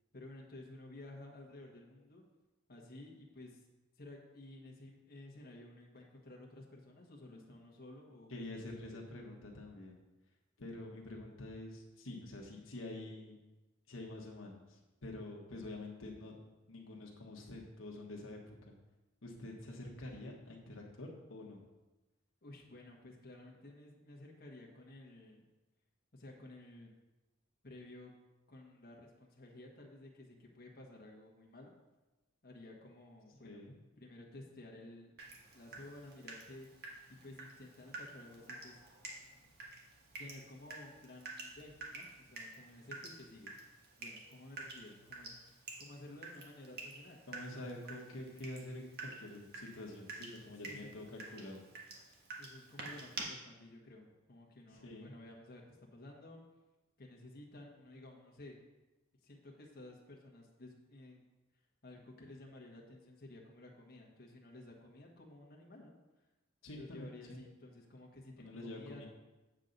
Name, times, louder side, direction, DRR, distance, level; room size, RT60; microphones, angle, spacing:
voice 1, 0.1-2.2 2.7-3.7 4.0-9.0 19.8-20.0 22.4-25.5 26.1-26.9 27.6-28.1 28.5-31.7 32.4-33.6 34.0-35.1 35.5-36.7 37.1-38.8 40.2-43.5 44.0-45.3 45.8-47.2 50.6-51.1 52.4-56.4 57.0-58.6 59.2-61.2 61.8-66.3 66.7-69.1, left 2 dB, 50° left, -1 dB, 1.3 m, -54 dB
voice 2, 8.3-10.0 10.6-13.4 13.9-16.3 16.7-18.7 19.2-21.6 33.4-33.7 47.3-51.6 54.8-55.1 66.6-67.4 68.4-69.1, left 1 dB, 80° left, -1 dB, 1.3 m, -47 dB
Water tap faucet / Drip, 35.2-53.2, right 3 dB, 55° right, 1.5 m, -50 dB
7.8 x 7.3 x 4.0 m, 1.1 s
head